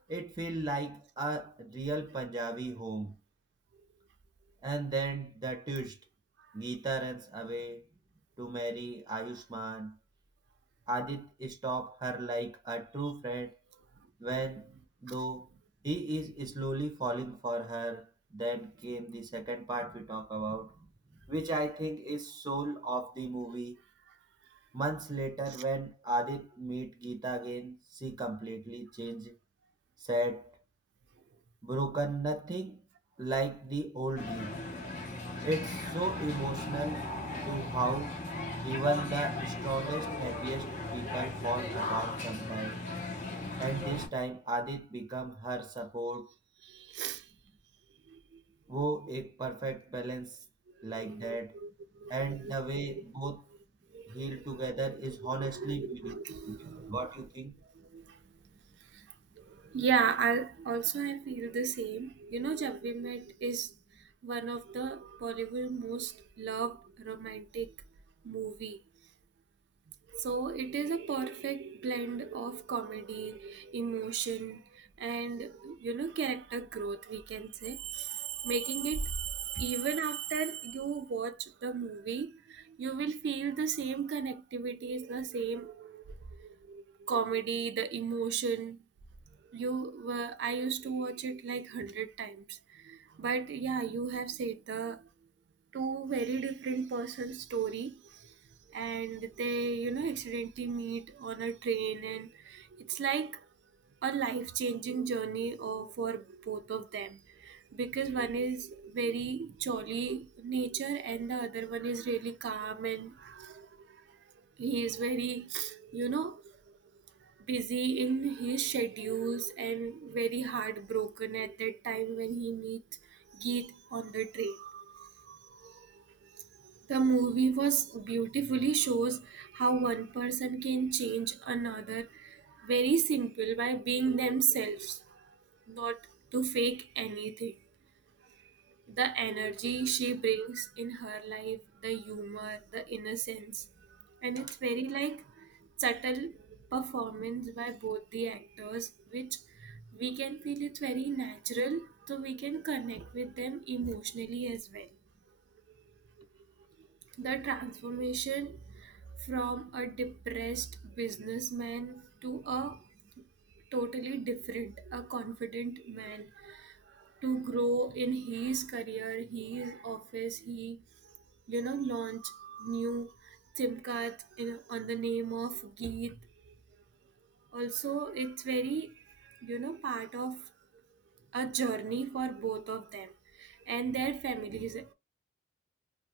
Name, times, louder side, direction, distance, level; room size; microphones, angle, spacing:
voice 1, 0.1-3.1 4.6-6.0 6.5-7.8 8.4-10.0 10.9-13.5 14.2-14.7 15.0-15.5 15.8-20.9 21.3-23.8 24.7-29.3 30.1-30.5 31.6-32.8 33.2-34.6 35.4-37.1 37.4-38.2 38.6-42.8 43.6-46.3 48.7-50.4 50.8-51.5 52.1-53.4 54.1-56.1 56.5-56.6 56.9-57.6 144.4-144.5, right 2 dB, 25° right, 0.5 m, -35 dB
Dive Bomber Kids Carnival Ride, 34.2-44.1, left 2 dB, 45° left, 0.8 m, -37 dB
voice 2, 51.0-51.7 52.0-52.1 52.9-53.0 53.9-54.0 55.4-56.9 57.9-58.0 59.7-63.7 64.2-66.1 66.4-66.8 67.0-67.7 68.3-68.8 70.2-74.6 75.0-81.3 81.6-82.3 82.8-86.0 87.1-88.8 89.5-92.4 92.9-95.0 95.7-97.9 98.7-102.3 102.8-103.4 104.0-107.2 107.5-113.5 114.6-116.4 117.5-122.8 123.4-125.4 126.9-132.0 132.6-135.0 135.7-136.0 136.3-137.5 139.0-141.6 141.8-143.5 144.2-145.2 145.8-146.3 146.7-149.3 149.6-149.7 150.0-151.8 152.1-154.9 157.2-158.6 159.3-160.7 161.0-162.8 163.7-166.6 167.2-170.8 171.5-173.1 173.6-176.1 177.5-178.9 179.4-180.4 181.3-183.1 183.7-184.9, right 6 dB, 70° right, 0.3 m, -34 dB
2.3 x 2.3 x 2.8 m
head